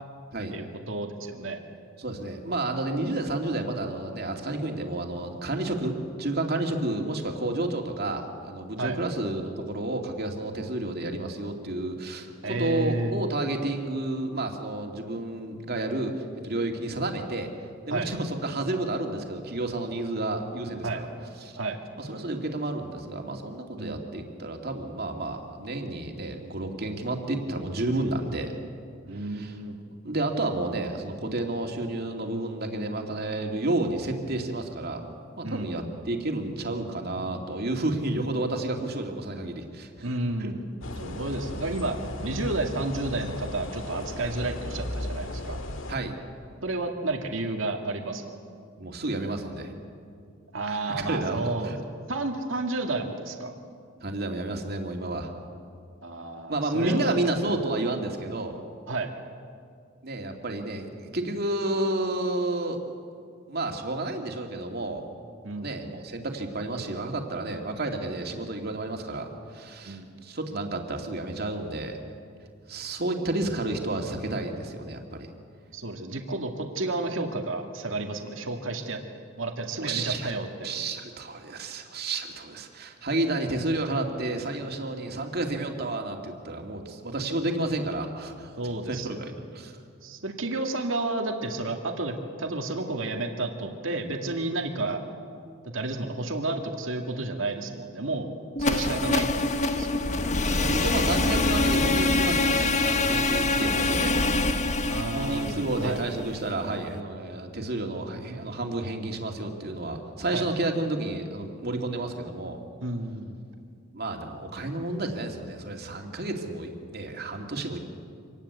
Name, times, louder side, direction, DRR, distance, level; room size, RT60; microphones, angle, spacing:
voice 1, 0.5-1.6 8.8-9.0 12.4-13.1 17.9-18.1 20.8-21.0 21.6-21.8 23.8-24.0 29.1-29.8 35.4-35.7 40.0-40.7 41.0-45.6 46.6-48.4 50.5-51.7 52.1-53.5 56.0-57.2 57.5-57.6 58.9-59.1 65.4-65.7 69.9-70.1 75.7-79.0 79.4-80.7 88.6-89.2 90.0-95.0 95.7-99.9 104.9-106.0 110.3-110.5 112.8-113.4, right 2 dB, 80° right, 4 dB, 2.1 m, -31 dB
voice 2, 2.0-17.5 17.9-21.1 21.4-21.6 22.0-28.6 29.3-29.5 30.0-35.0 35.4-40.1 40.4-40.5 45.9-46.2 48.8-49.7 50.6-51.8 54.0-55.3 56.5-58.6 60.0-62.8 63.5-65.0 65.6-72.0 72.7-75.3 79.8-80.4 80.6-88.5 88.9-89.8 100.5-104.1 105.1-112.6 113.9-117.8, right 2 dB, 55° right, 3 dB, 2.6 m, -31 dB
sound 1, 40.8-46.0, left 1 dB, 90° left, 1.7 m, -36 dB
sound 2, 98.6-106.5, left 2 dB, 35° left, 1.1 m, -25 dB
26.0 x 19.0 x 8.2 m, 2.3 s
head